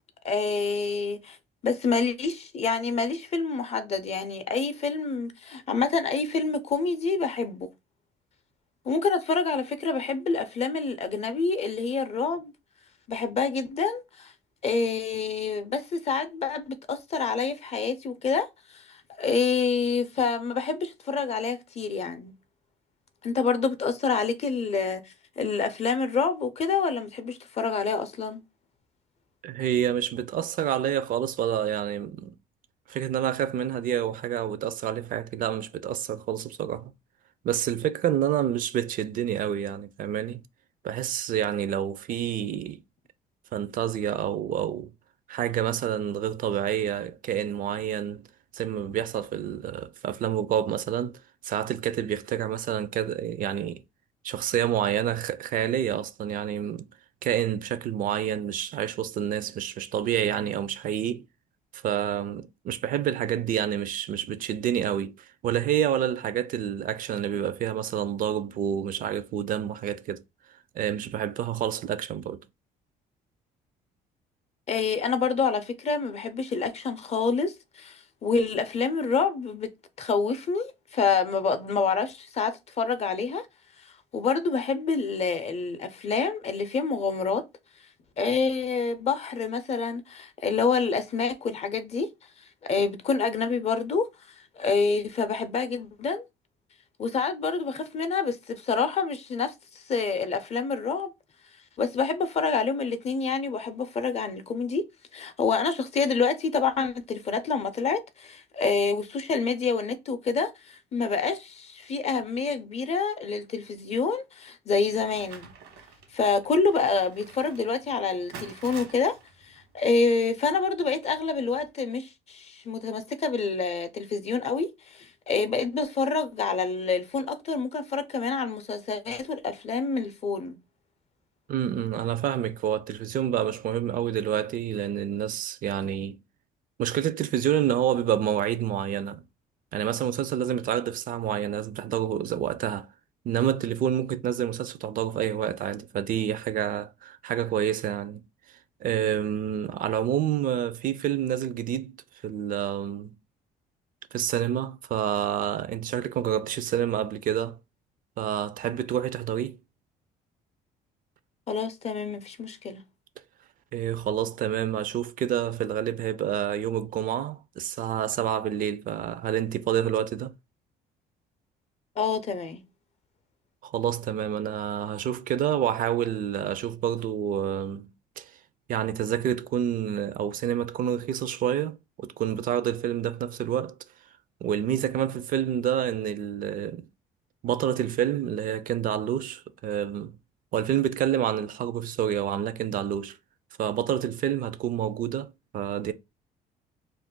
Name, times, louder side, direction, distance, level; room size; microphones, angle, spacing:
voice 1, 0.2-1.4 1.6-7.7 8.9-12.5 13.1-14.3 14.6-18.5 18.7-22.3 23.2-25.0 25.4-28.4 74.7-79.7 80.0-83.5 84.1-87.4 88.2-92.1 92.6-94.1 94.6-96.2 97.0-99.5 99.9-101.1 101.8-104.8 105.1-115.5 116.1-119.2 119.5-130.6 161.5-162.8 172.0-172.6, left 5 dB, 40° left, 0.5 m, -27 dB
voice 2, 29.4-32.3 32.9-36.9 37.4-40.4 40.8-42.8 43.5-44.9 45.3-48.2 48.5-51.2 51.4-53.8 54.2-56.9 57.2-61.2 61.7-70.2 70.8-72.4 131.5-136.2 136.8-139.2 139.7-142.9 143.3-148.2 148.8-151.9 152.2-153.2 154.1-157.6 158.2-159.6 163.7-170.4 173.6-177.9 178.2-178.3 178.7-183.8 184.4-186.8 187.4-190.1 190.5-193.2 193.6-195.9, right 10 dB, 55° right, 0.4 m, -28 dB
sound 1, 114.9-121.7, right 6 dB, 85° right, 1.1 m, -48 dB
2.4 x 2.2 x 3.6 m
cardioid pair, 110°, 17 cm